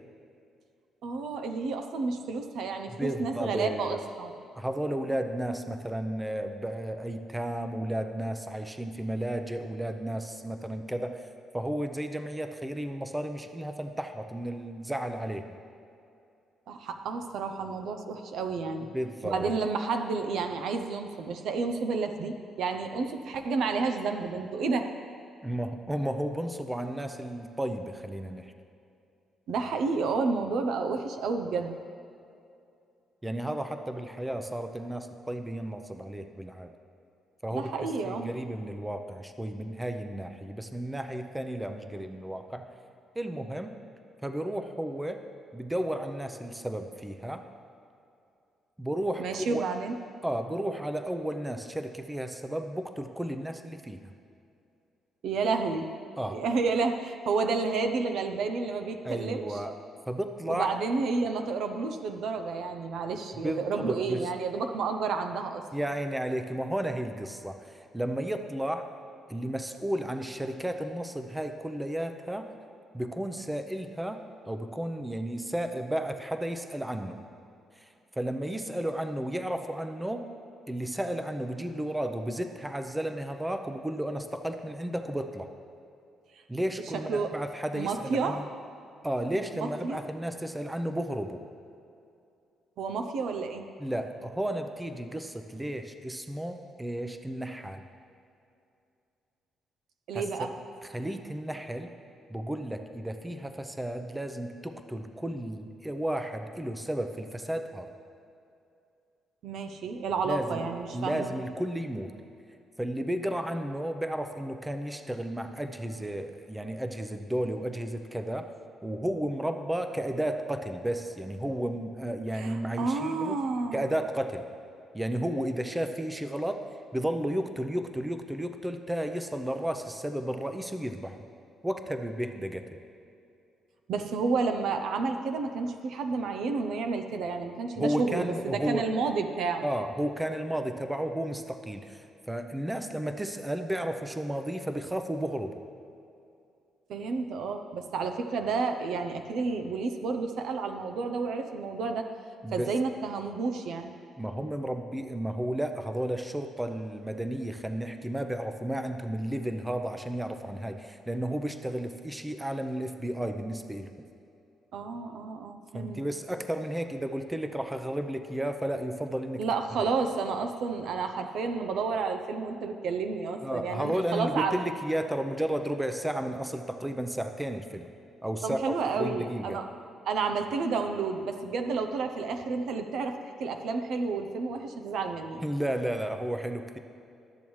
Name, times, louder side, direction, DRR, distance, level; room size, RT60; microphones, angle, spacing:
voice 1, 1.0-4.3 16.7-18.9 19.2-24.9 29.5-31.8 37.5-38.3 49.2-49.9 55.2-56.0 56.3-59.6 60.5-65.6 87.1-87.3 87.7-88.4 89.6-90.0 92.8-93.7 100.1-100.5 109.4-111.3 122.3-123.8 133.9-139.6 146.9-152.1 152.5-153.9 164.7-166.0 169.4-174.6 178.4-179.6 180.1-185.4, right 4 dB, 75° right, 6 dB, 0.5 m, -30 dB
voice 2, 2.9-4.0 4.5-11.2 11.5-15.5 18.9-19.5 25.4-28.5 33.2-36.7 37.4-42.7 43.2-43.7 44.2-45.2 45.5-47.4 48.8-49.6 50.2-54.1 56.2-56.4 59.0-59.7 60.1-60.7 63.3-64.3 65.7-68.9 69.3-72.5 72.9-77.2 77.8-80.3 80.7-85.5 86.5-88.4 89.0-91.4 93.8-97.8 100.1-100.5 100.9-101.9 102.3-107.9 110.2-110.6 110.9-112.1 112.8-118.5 118.8-123.4 123.7-124.4 124.9-126.6 126.9-131.2 131.6-132.7 137.8-138.9 139.6-145.6 152.4-152.7 154.2-163.9 165.7-169.4 169.8-169.9 173.4-177.9 178.2-179.6 185.4-186.8, right 1 dB, 10° right, 7 dB, 0.5 m, -33 dB
12.5 x 7.0 x 3.1 m, 2.5 s
cardioid pair, 90°, 0 cm